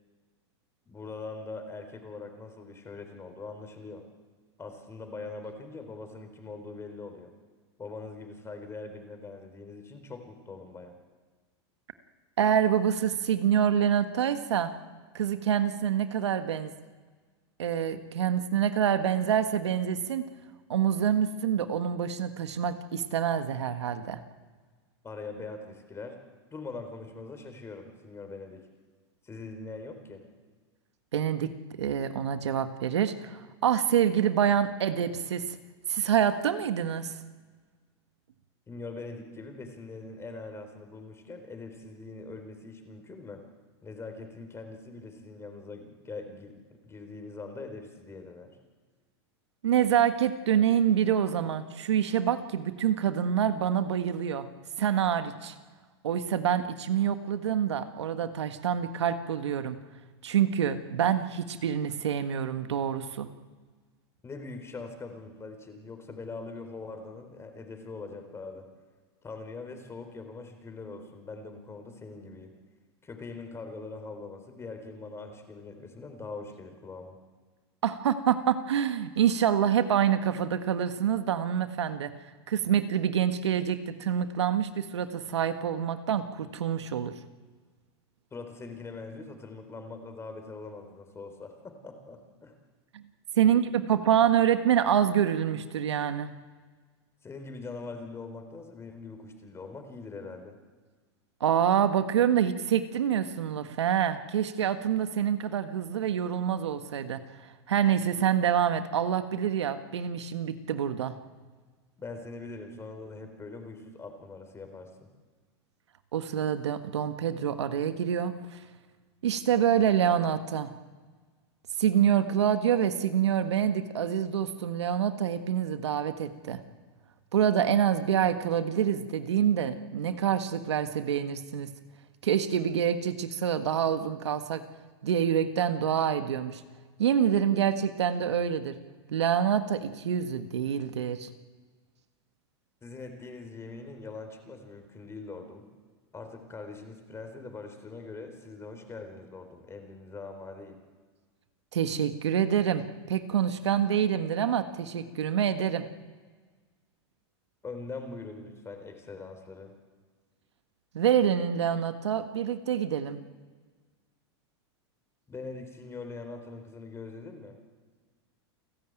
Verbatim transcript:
Buradan da erkek olarak nasıl bir şöhretin olduğu anlaşılıyor. Aslında bayana bakınca babasının kim olduğu belli oluyor. Babanız gibi saygıdeğer birine benzediğiniz için çok mutlu olun bayan. Eğer babası Signor Lenotto'ysa kızı kendisine ne kadar benz e, kendisine ne kadar benzerse benzesin, omuzlarının üstünde onun başını taşımak istemezdi herhalde. Araya Beatrice girer. Durmadan konuşmanıza şaşıyorum Signor Benedict. Sizi dinleyen yok ki. Benedict e, ona cevap verir. Ah sevgili bayan edepsiz. Siz hayatta mıydınız? Signor Benedict gibi besinlerinin en alasını bulmuşken edepsizliğinin ölmesi hiç mümkün mü? Nezaketin kendisi bile sizin yanınıza girdiğiniz anda edepsizliğe döner. Nezaket döneğin biri o zaman. Şu işe bak ki bütün kadınlar bana bayılıyor. Sen hariç. Oysa ben içimi yokladığımda orada taştan bir kalp buluyorum. Çünkü ben hiçbirini sevmiyorum doğrusu. Ne büyük şans kadınlar için. Yoksa belalı bir hovardanın hedefi olacaklardı. Tanrı'ya ve soğuk yapıma şükürler olsun. Ben de bu konuda senin gibiyim. Köpeğimin kargalara havlaması bir erkeğin bana aşk yemin etmesinden daha hoş gelir kulağıma. İnşallah hep aynı kafada kalırsınız da hanımefendi. Kısmetli bir genç gelecekte tırmıklanmış bir surata sahip olmaktan kurtulmuş olur. Suratı seninkine benziyorsa tırmıklanmakla daha beter olamaz nasıl olsa. Senin gibi papağan öğretmeni az görülmüştür yani. Senin gibi canavar dilli olmaktansa benim gibi kuş dilli olmak iyidir herhalde. Aa bakıyorum da hiç sektirmiyorsun lafı he. Keşke atım da senin kadar hızlı ve yorulmaz olsaydı. Her neyse sen devam et. Allah bilir ya benim işim bitti burada. Ben seni bilirim. Sonunda da hep böyle huysuz at numarası yaparsın. O sırada Don Pedro araya giriyor. İşte böyle Leonata. Signor Claudio ve Signor Benedict aziz dostum Leonata hepinizi davet etti. Burada en az bir ay kalabiliriz dediğimde ne karşılık verse beğenirsiniz. Keşke bir gerekçe çıksa da daha uzun kalsak diye yürekten dua ediyormuş. Yemin ederim gerçekten de öyledir. Leonata iki yüzlü değildir. Sizin ettiğiniz yeminin yalan çıkması mümkün değil lordum. Artık kardeşiniz Prens'le de barıştığına göre siz de hoş geldiniz lordum. Emrinize amadeyim. Teşekkür ederim. Pek konuşkan değilimdir ama teşekkürümü ederim. Önden buyurun lütfen ekselansları. Ver elini Leonata, birlikte gidelim. Benedict Signor Leonata'nın kızını gözledin mi?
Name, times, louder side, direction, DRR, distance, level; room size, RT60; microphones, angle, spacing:
voice 1, 0.9-4.0 4.6-7.3 7.8-11.0 25.0-26.2 26.5-28.6 29.2-30.2 38.7-43.4 43.8-46.6 46.8-48.6 64.2-68.7 69.2-72.5 73.0-77.2 88.3-92.5 97.2-100.6 112.0-115.1 142.8-145.7 146.1-150.8 157.6-159.7 165.3-167.6, left 3 dB, 20° left, 6 dB, 4.2 m, -42 dB
voice 2, 12.4-14.7 15.1-16.7 17.6-20.2 20.7-24.2 31.1-31.5 31.8-35.4 35.9-37.1 49.6-54.5 54.8-55.5 56.0-59.8 60.2-63.3 77.8-82.1 82.5-87.1 92.9-93.0 93.4-96.3 101.4-107.2 107.7-111.1 116.1-118.6 119.2-120.7 121.8-126.6 127.3-131.7 132.2-134.6 135.0-136.6 137.0-138.7 139.1-141.3 151.7-155.8 160.9-163.2, right 9 dB, 90° right, 9 dB, 1.5 m, -26 dB
29.0 x 13.0 x 9.1 m, 1.5 s
hypercardioid pair, 115°, 14 cm